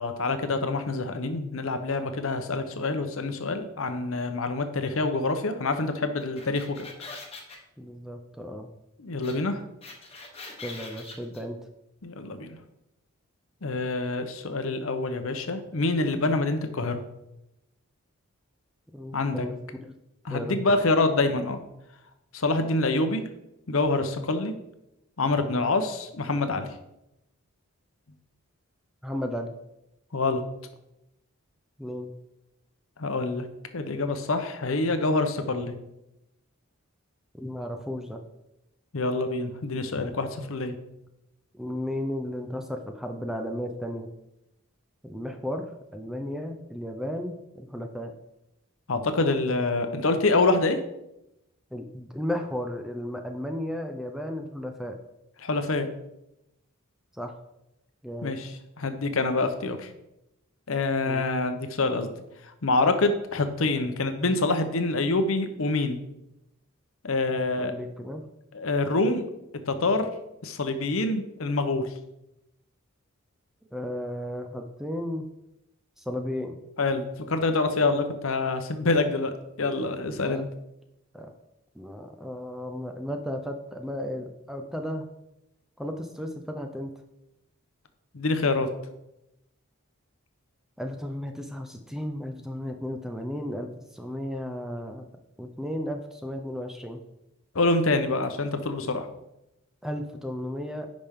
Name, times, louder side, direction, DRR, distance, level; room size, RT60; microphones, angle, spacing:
voice 1, 0.0-6.9 9.0-9.6 12.0-12.6 13.6-17.0 19.1-19.5 20.3-21.6 22.3-23.2 23.7-24.5 25.2-26.7 30.1-30.4 33.0-33.4 33.7-35.7 38.9-40.8 48.9-50.8 55.4-55.9 58.2-58.5 58.8-59.9 60.7-62.1 62.6-66.0 67.0-67.7 68.5-69.2 69.7-70.1 70.4-71.9 76.8-79.3 79.6-80.5 88.1-88.7 97.5-99.1, left 3 dB, 70° left, 8 dB, 0.8 m, -26 dB
sound 1, 6.2-7.6 9.2-9.3 9.6-11.4, left 3 dB, 30° left, 1.3 m, -42 dB
voice 2, 7.8-8.7 10.6-11.6 18.9-19.9 20.3-20.7 29.0-29.5 31.8-32.1 37.3-38.2 41.5-44.1 45.0-48.1 51.7-55.0 57.1-57.3 58.0-58.4 61.1-61.3 67.4-68.3 73.7-75.3 76.0-76.6 80.0-80.4 81.1-81.3 81.7-85.1 85.8-86.9 90.8-95.1 95.4-97.0 99.8-100.9, equal, ahead, 4 dB, 0.6 m, -34 dB
9.9 x 5.2 x 3.6 m, 0.87 s
head